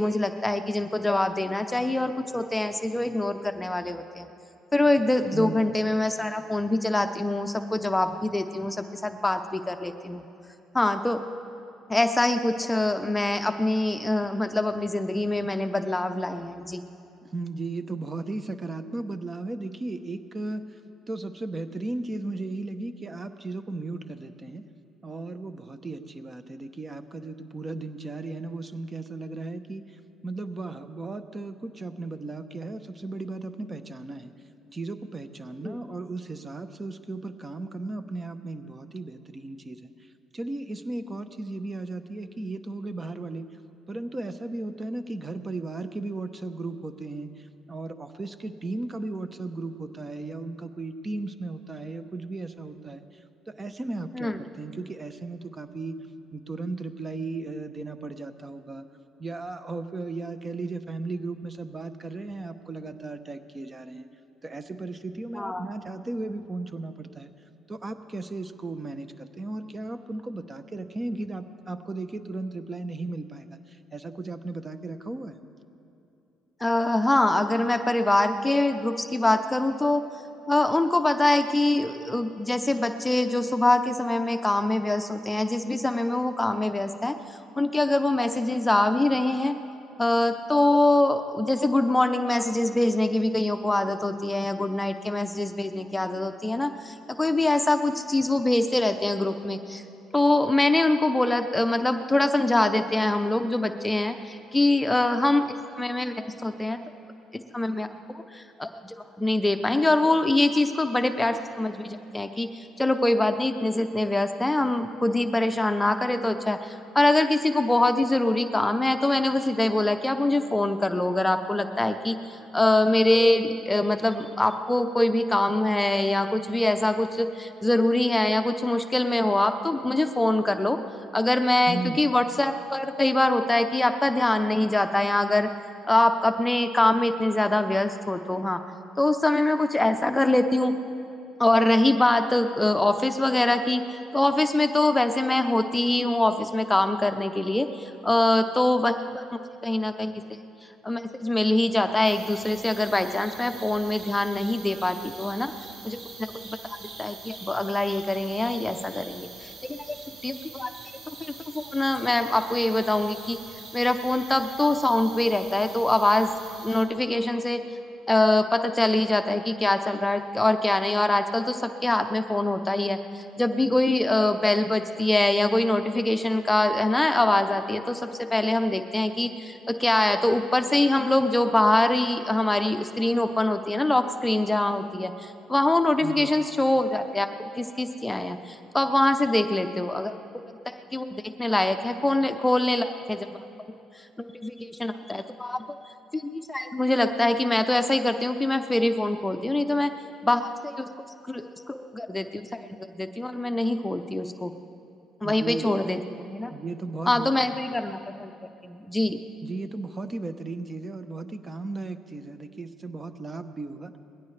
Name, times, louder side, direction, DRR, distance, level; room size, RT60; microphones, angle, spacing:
voice 1, 0.0-4.3 4.7-10.2 10.7-11.2 11.9-16.8 35.6-35.8 54.2-54.4 65.3-65.6 76.6-80.0 80.5-87.2 87.6-89.5 90.0-99.8 100.1-105.5 105.8-106.8 107.3-107.9 108.3-122.2 122.5-130.8 131.1-135.5 135.9-138.6 139.0-140.7 141.4-143.8 144.1-150.1 150.8-155.5 155.8-160.0 160.2-160.7 161.1-163.4 163.7-166.3 166.6-167.6 168.1-173.0 173.4-187.3 187.6-190.1 190.9-193.3 193.7-193.8 194.2-195.6 196.1-199.9 200.2-200.5 200.8-200.9 201.3-202.4 203.0-204.5 205.2-206.5 207.1-208.3 208.6-209.2, left 2 dB, 10° left, 7 dB, 0.7 m, -24 dB
voice 2, 5.3-5.7 17.3-20.7 21.1-24.6 25.0-30.0 30.2-34.3 34.7-39.9 40.3-43.5 43.9-53.1 53.5-56.0 56.3-58.9 59.2-64.1 64.4-67.3 67.7-75.4 131.7-132.0 186.0-186.3 205.2-205.8 206.5-207.8 209.4-213.9, right 2 dB, 25° right, 9 dB, 0.9 m, -35 dB
sound 1, 152.0-166.8, right 3 dB, 70° right, 2.3 m, -44 dB
21.0 x 16.5 x 3.3 m, 2.7 s
supercardioid pair, 85°, 0 cm